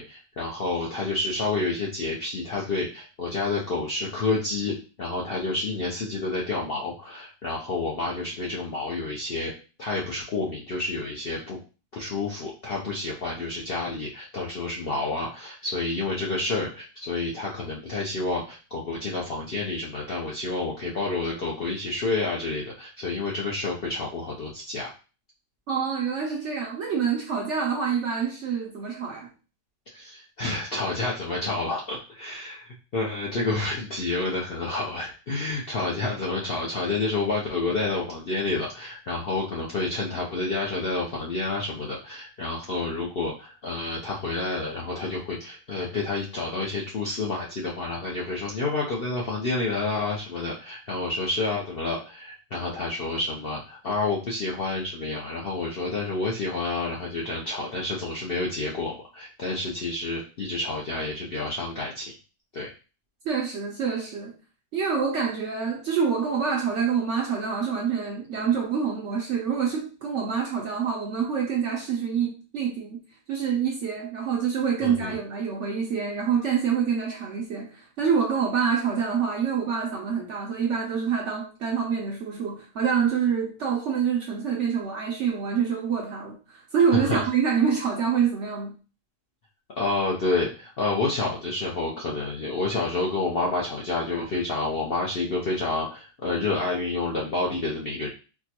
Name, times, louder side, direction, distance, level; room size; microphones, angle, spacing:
voice 1, 0.0-9.5 9.8-11.6 11.9-24.9 29.9-62.1 62.5-62.7 74.8-75.1 86.9-87.2 89.8-98.1, left 3 dB, 65° left, 0.6 m, -29 dB
voice 2, 25.7-29.3 63.2-64.3 64.7-73.0 73.3-88.7, right 6 dB, 65° right, 0.7 m, -26 dB
4.4 x 2.1 x 2.8 m
omnidirectional pair, 1.7 m